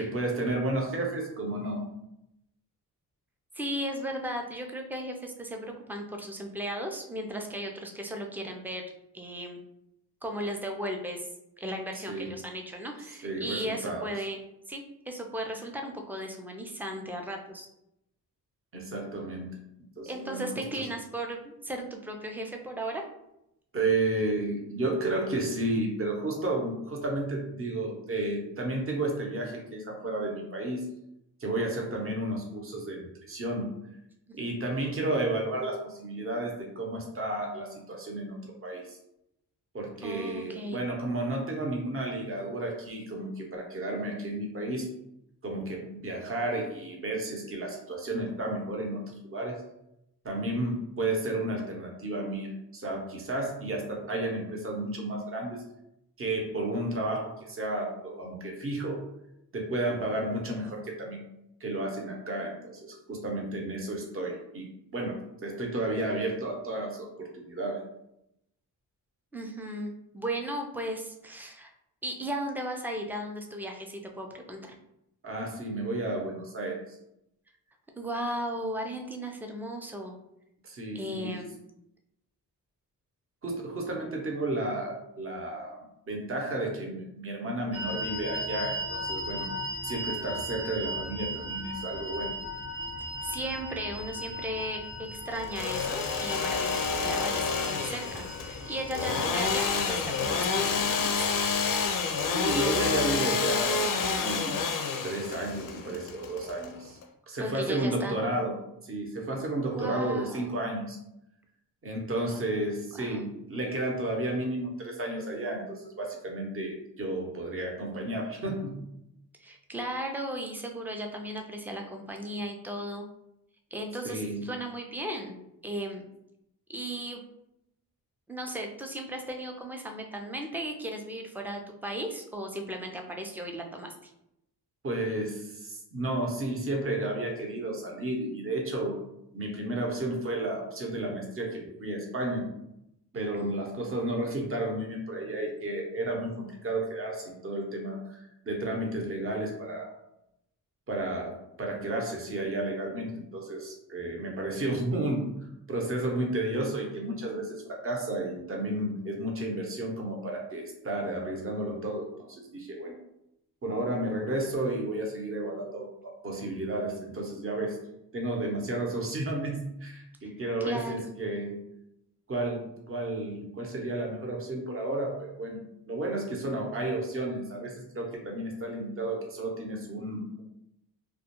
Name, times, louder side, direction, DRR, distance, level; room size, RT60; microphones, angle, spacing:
voice 1, 0.0-2.0 12.1-12.3 13.2-14.1 18.7-19.6 20.0-20.9 23.7-30.9 31.4-33.8 34.3-39.0 39.7-44.9 45.4-49.6 50.2-55.6 56.2-59.0 59.5-61.2 61.6-67.8 75.2-77.0 80.6-81.4 83.4-85.8 86.1-89.5 89.8-92.3 99.1-99.2 102.1-104.7 105.0-107.0 107.3-108.5 108.8-111.0 111.8-118.8 124.0-124.4 134.8-139.0 139.3-142.5 143.1-149.9 150.9-155.3 155.7-163.0 163.6-167.8 168.1-171.5 172.3-175.6 175.9-180.4, right 1 dB, 35° right, 0 dB, 0.7 m, -32 dB
voice 2, 3.5-8.8 9.1-9.6 10.2-11.3 11.6-14.4 14.7-17.7 20.1-23.0 40.0-40.8 69.3-71.7 72.0-74.8 78.0-80.2 80.9-81.6 93.2-101.3 107.4-108.2 109.7-110.6 112.3-112.4 112.9-113.3 119.4-123.0 123.7-125.4 125.6-126.0 126.7-127.2 128.3-134.1 143.1-143.5 170.2-170.3 170.6-171.1, right 1 dB, 5° right, 3 dB, 0.4 m, -36 dB
sound 1, 87.7-102.3, equal, 75° right, 0.9 m, -38 dB
Engine / Sawing, 95.4-107.0, left 5 dB, 55° left, 0.4 m, -29 dB
2.3 x 2.2 x 2.9 m, 0.81 s
cardioid pair, 75°, 39 cm